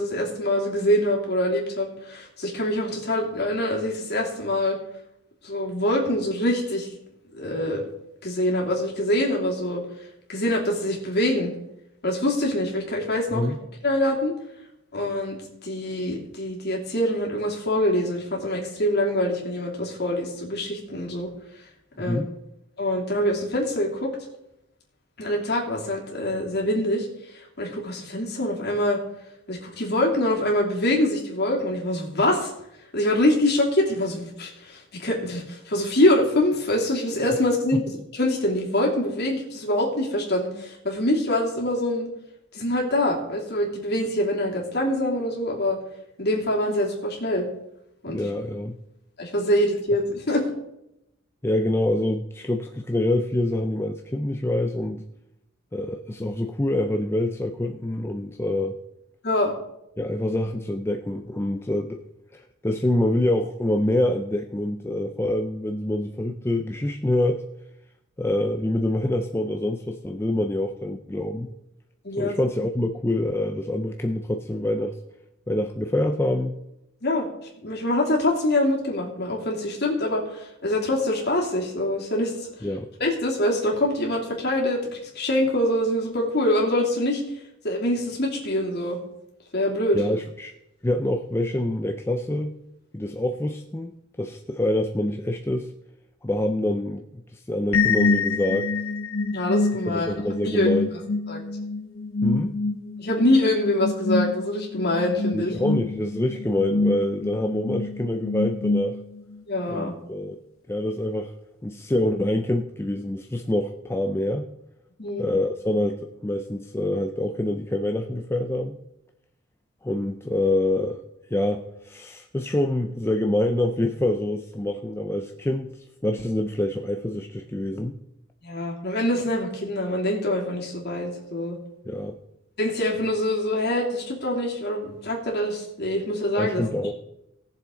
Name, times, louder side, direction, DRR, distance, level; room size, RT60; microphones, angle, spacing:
voice 1, 0.0-4.8 5.4-6.9 7.3-7.9 8.2-9.8 10.3-11.5 12.0-13.4 13.8-14.3 14.9-21.3 22.0-22.2 22.8-24.1 25.2-29.0 29.5-32.5 32.9-42.1 42.5-45.8 46.2-47.4 48.0-48.2 49.2-50.5 59.2-59.5 72.0-72.3 77.0-77.3 77.6-82.5 83.0-87.2 87.6-89.0 89.5-90.0 99.3-100.1 100.4-100.7 101.3-101.4 103.0-105.5 109.4-109.9 115.0-115.3 128.4-131.6 132.6-136.7, left 1 dB, 50° left, -2 dB, 2.8 m, -24 dB
voice 2, 22.0-22.3 37.7-37.8 48.1-48.8 51.4-55.0 55.7-58.7 60.0-62.0 62.3-67.4 68.2-71.5 72.2-75.0 75.5-76.6 82.6-82.9 89.9-90.5 90.8-92.5 92.9-93.9 94.2-95.7 96.2-98.7 99.9-100.9 102.2-102.6 105.3-109.0 109.7-110.4 110.7-111.3 111.6-114.5 115.2-118.8 119.8-121.0 121.3-125.7 126.0-128.0 131.9-132.2 136.4-136.9, left 1 dB, 10° left, 5 dB, 0.5 m, -26 dB
sound 1, 97.7-109.4, left 3 dB, 75° left, 1.1 m, -26 dB
18.0 x 7.1 x 3.8 m, 0.84 s
head